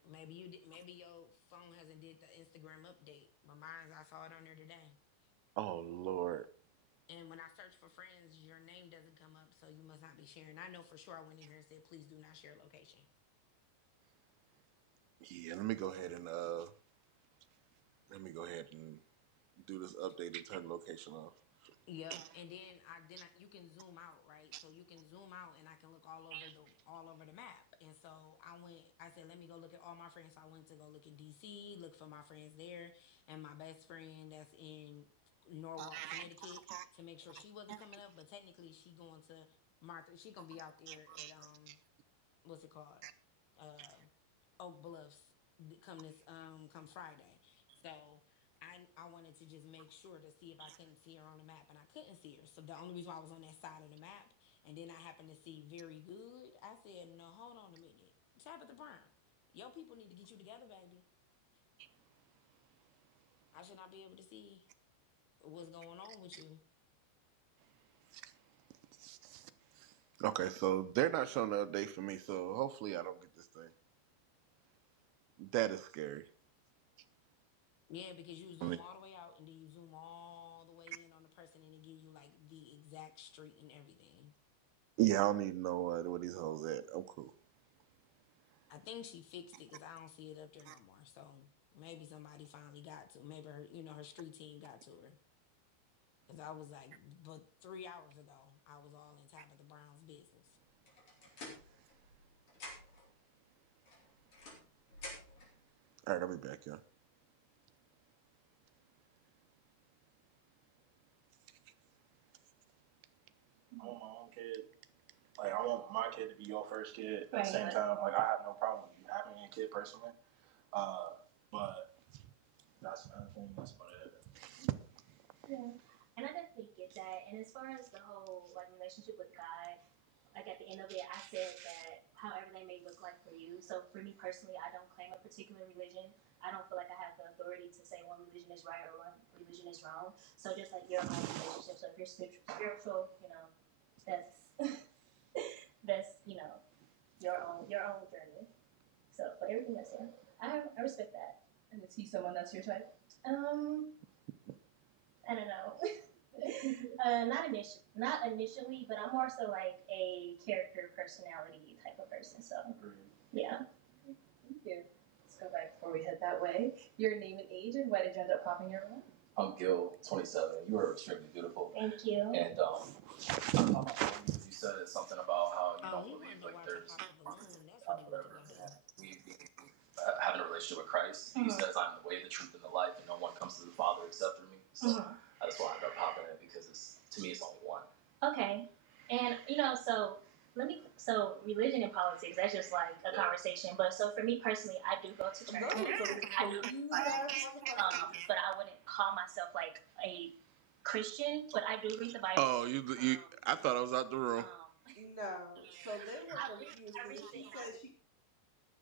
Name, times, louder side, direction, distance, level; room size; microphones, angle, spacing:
voice 1, 0.0-5.0 7.1-13.1 21.9-35.1 35.4-39.5 39.8-41.8 42.4-43.0 43.5-44.1 44.6-45.3 45.6-59.1 59.5-61.0 63.5-64.7 65.4-66.6 77.9-84.3 88.7-95.2 96.3-100.6 175.8-178.8, left 9 dB, 70° left, 2.7 m, -53 dB
voice 2, 5.6-6.5 15.2-16.7 18.1-19.0 19.7-21.3 22.1-22.2 24.5-24.6 26.3-26.5 35.8-36.2 36.7-36.8 40.9-41.3 41.7-41.8 43.0-43.1 50.6-50.7 68.1-68.3 69.0-69.5 69.8-69.9 70.2-73.7 75.4-76.2 78.6-78.8 85.0-87.3 90.7-90.8 106.1-106.8 113.7-114.7 115.4-120.1 120.7-121.2 121.5-122.2 122.8-124.8 125.4-125.8 126.2-129.8 130.4-136.1 136.4-143.5 144.1-144.3 144.6-144.8 145.3-146.6 147.2-148.5 149.2-151.4 151.7-152.9 153.2-153.9 154.5-154.6 155.2-156.1 156.3-163.7 164.0-164.2 164.4-164.9 165.3-176.0 176.4-178.7 179.0-179.7 180.0-187.9 188.2-188.7 189.0-190.2 190.6-200.3 200.8-205.0 205.8-207.7, right 14 dB, 80° right, 2.8 m, -38 dB
sound 1, 100.9-102.2 102.5-103.1 103.9-105.5, left 2 dB, 40° left, 5.4 m, -51 dB
voice 3, 195.5-198.1 204.9-207.9, right 1 dB, 30° right, 1.1 m, -42 dB
14.0 x 11.0 x 3.8 m
omnidirectional pair, 5.2 m